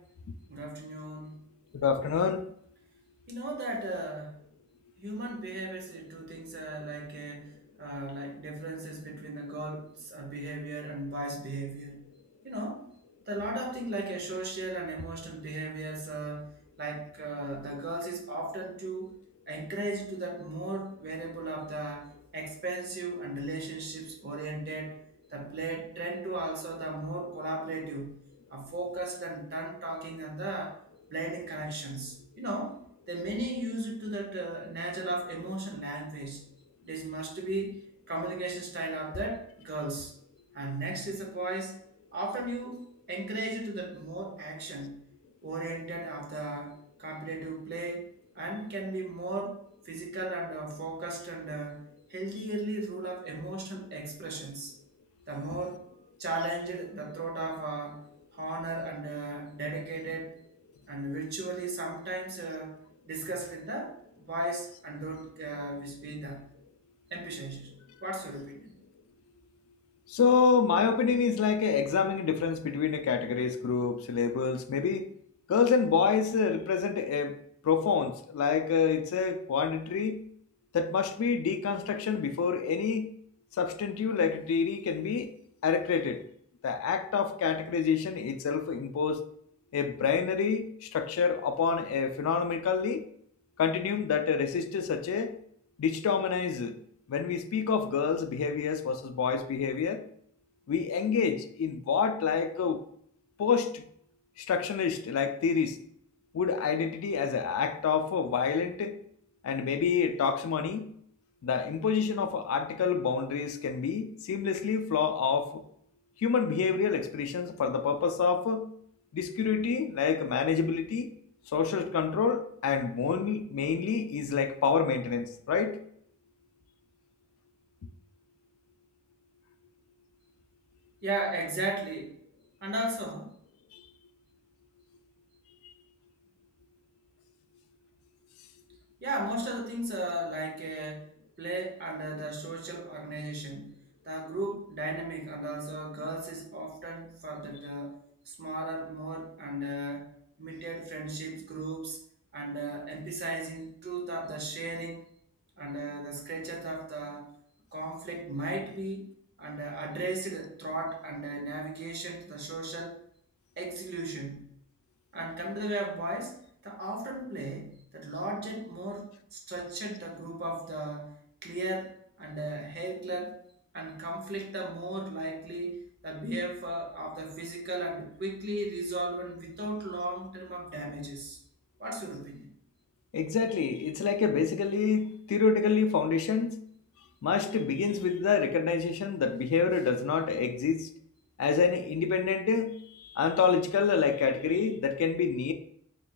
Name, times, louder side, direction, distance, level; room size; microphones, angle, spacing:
voice 1, 0.5-1.4 3.3-4.4 5.0-12.1 12.4-12.8 13.3-16.5 16.8-19.1 19.5-22.1 22.3-25.0 25.3-28.2 28.5-30.7 31.1-32.8 33.1-36.5 36.8-37.8 38.1-40.1 40.5-41.8 42.1-45.0 45.4-48.0 48.3-51.8 52.1-54.7 55.3-55.8 56.2-58.0 58.3-60.4 60.9-62.7 63.0-66.5 67.1-68.7 131.0-132.1 132.6-133.3 139.0-141.1 141.4-143.8 144.0-148.0 148.3-150.1 150.4-152.0 152.3-155.0 155.6-157.3 157.7-159.1 159.4-163.0 163.6-164.5 165.1-171.1 171.4-173.4 173.7-181.4 181.8-182.5, right 2 dB, 45° right, 0.7 m, -36 dB
voice 2, 1.7-2.4 70.1-75.1 75.5-77.4 77.6-80.2 80.7-83.1 83.6-85.3 85.6-86.2 86.6-89.2 89.7-93.0 93.6-95.3 95.8-96.8 97.1-100.0 100.7-102.8 103.4-103.8 104.4-105.8 106.3-108.9 109.4-110.9 111.4-115.6 116.2-118.7 119.1-121.1 121.5-125.8 133.7-133.8 183.1-186.6 187.2-190.9 191.4-195.5, left 6 dB, 70° left, 0.3 m, -27 dB
3.3 x 2.2 x 3.8 m
head